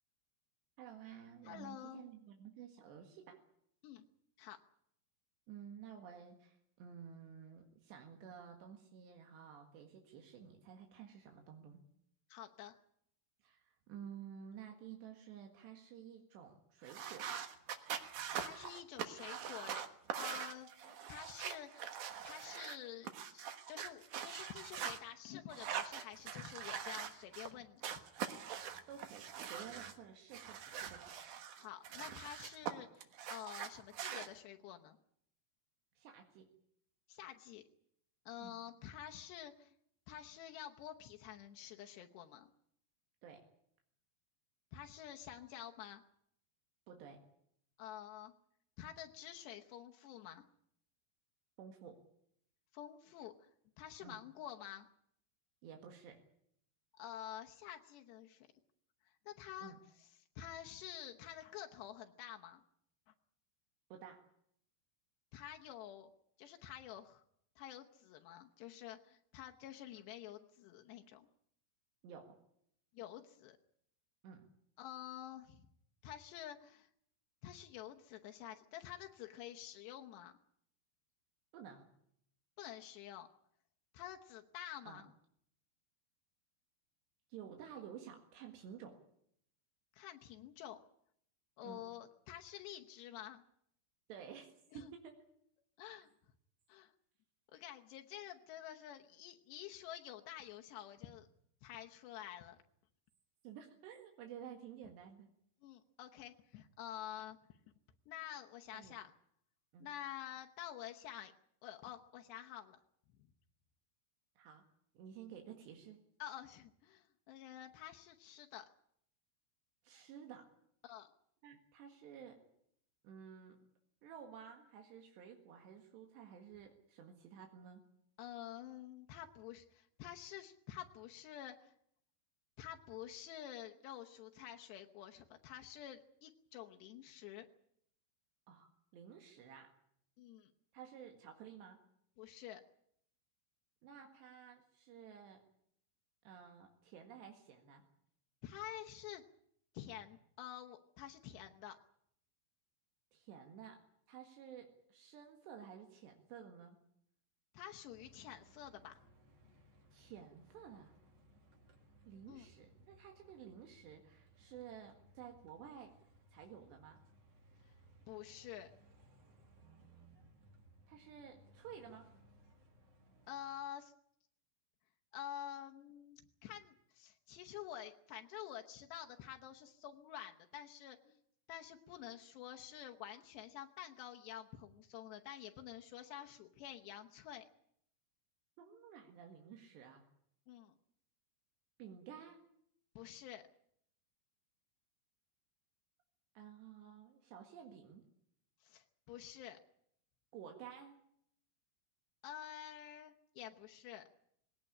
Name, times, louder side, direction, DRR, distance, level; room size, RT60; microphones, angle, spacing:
voice 1, 0.8-3.4 5.5-11.8 13.4-17.3 28.9-31.1 36.0-36.5 38.4-38.6 43.2-43.5 46.9-47.2 51.6-52.0 54.0-54.2 55.6-56.2 59.6-59.8 63.9-64.2 72.0-72.4 74.2-74.5 81.5-81.9 84.8-85.1 87.3-89.0 91.6-91.8 94.1-94.5 94.7-95.2 103.4-105.3 108.7-109.0 109.7-109.9 114.4-114.7 115.0-116.0 119.8-120.5 121.4-122.4 123.0-123.6 124.0-127.8 138.5-139.7 140.7-141.8 143.8-145.4 146.3-147.8 153.1-153.8 154.1-156.8 159.9-160.9 162.1-165.9 166.3-167.0 170.9-172.1 188.6-190.1 191.8-192.4 196.4-198.0 200.3-201.0, right 8 dB, 85° right, 3 dB, 4.0 m, -53 dB
voice 2, 1.4-2.1 3.8-4.1 4.4-4.6 12.3-12.8 18.4-19.8 20.2-21.9 22.2-27.8 31.6-35.0 37.1-37.6 38.3-39.7 40.1-42.5 44.7-46.0 47.8-48.3 48.8-50.4 52.7-53.5 53.8-54.9 56.9-58.5 59.0-60.1 60.4-62.6 63.1-63.2 65.3-66.1 66.4-67.2 67.6-71.3 72.9-73.6 74.8-75.7 76.0-76.9 77.4-80.3 82.6-83.3 83.9-85.1 89.9-90.8 91.6-93.4 94.7-94.9 95.8-96.1 96.7-96.9 97.5-101.3 101.6-102.6 105.6-107.4 108.1-109.1 109.8-111.3 111.6-112.8 116.2-118.7 120.8-121.1 128.2-131.7 132.6-137.5 140.2-140.5 142.2-142.6 148.4-149.2 149.7-151.8 157.5-159.0 162.3-162.5 168.1-168.7 173.3-173.9 175.1-181.2 181.5-187.5 190.5-190.7 193.0-193.4 198.6-199.6 202.2-204.1, left 12 dB, 85° left, 3 dB, 3.2 m, -49 dB
sound 1, 16.8-25.0 25.5-27.5 27.8-29.9 30.3-32.7 33.0-34.3, right 8 dB, 60° right, 2.5 m, -43 dB
sound 2, 157.9-173.5, right 1 dB, 40° right, 3.2 m, -65 dB
20.0 x 18.0 x 9.9 m, 0.71 s
omnidirectional pair, 4.8 m